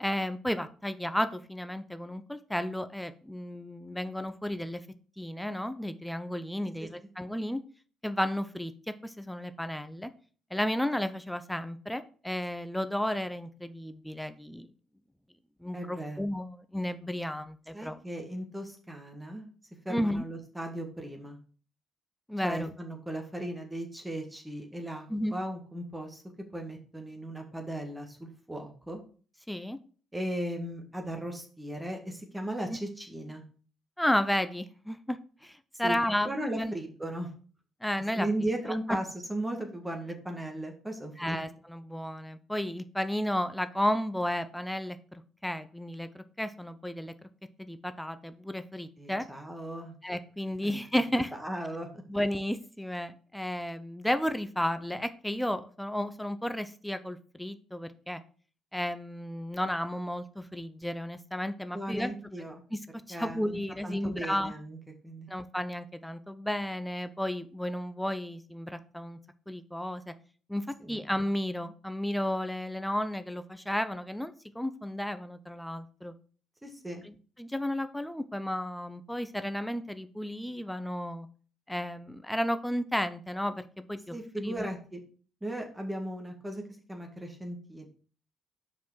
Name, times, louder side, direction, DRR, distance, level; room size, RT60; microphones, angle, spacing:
voice 1, 0.0-4.8 5.2-7.6 8.0-8.7 9.0-10.1 10.5-14.7 15.6-18.0 19.9-20.2 22.3-22.7 25.1-25.3 29.5-29.8 34.0-36.3 36.5-36.7 37.8-38.3 41.2-47.1 47.6-49.3 50.0-51.3 52.1-58.2 58.7-62.1 62.7-62.8 63.1-64.5 65.3-69.2 69.5-70.1 70.5-76.1 77.0-77.1 77.4-81.3 81.7-84.7, left 1 dB, 5° left, 11 dB, 0.7 m, -33 dB
voice 2, 15.7-16.2 17.7-19.5 19.9-21.4 22.4-26.2 26.5-29.0 30.1-33.4 35.8-37.3 38.1-41.4 49.0-50.0 50.6-50.7 51.3-51.9 61.7-62.6 63.1-64.8 65.0-65.3 70.8-71.0 76.6-77.1 84.1-85.0 85.4-86.6 86.9-87.9, right 1 dB, 10° right, 3 dB, 1.8 m, -37 dB
5.8 x 4.8 x 6.3 m, 0.42 s
hypercardioid pair, 60°, 0 cm